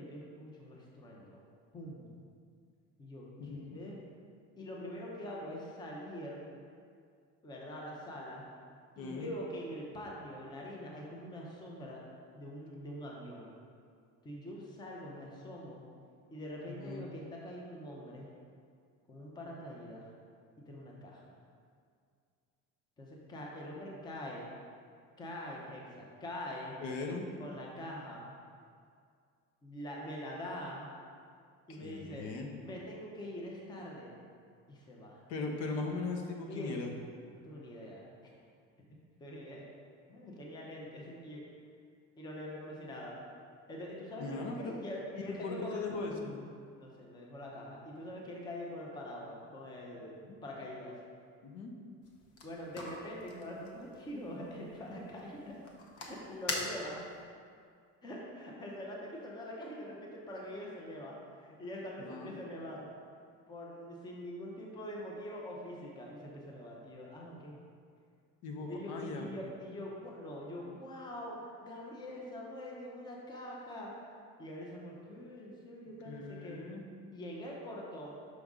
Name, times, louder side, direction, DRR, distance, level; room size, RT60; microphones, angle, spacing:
voice 1, 0.0-1.4 1.7-2.1 3.0-4.0 4.6-6.4 7.4-8.4 9.0-12.0 12.4-13.6 14.2-15.8 16.3-18.3 19.1-20.1 20.7-21.3 23.0-24.5 25.2-26.8 27.4-28.3 29.6-30.9 31.7-32.3 32.6-34.1 34.7-35.2 36.5-36.8 37.3-38.3 39.2-39.6 40.1-41.4 42.2-43.2 43.7-45.8 46.8-51.0 52.4-55.6 56.0-57.0 58.0-62.9 63.5-67.6 68.6-74.1 74.4-76.6 77.1-78.3, left 1 dB, 15° left, -2 dB, 0.6 m, -44 dB
voice 2, 3.4-3.8 9.0-9.3 16.7-17.0 26.8-27.3 31.7-32.5 35.3-36.9 44.2-44.7 45.1-46.4 50.3-50.4 51.4-51.7 62.1-62.4 68.4-69.3 76.0-76.8, left 3 dB, 75° left, 2 dB, 0.9 m, -39 dB
sound 1, 52.0-57.2, left 2 dB, 50° left, 0.8 m, -44 dB
6.2 x 5.3 x 3.6 m, 2.2 s
cardioid pair, 175°, 30 cm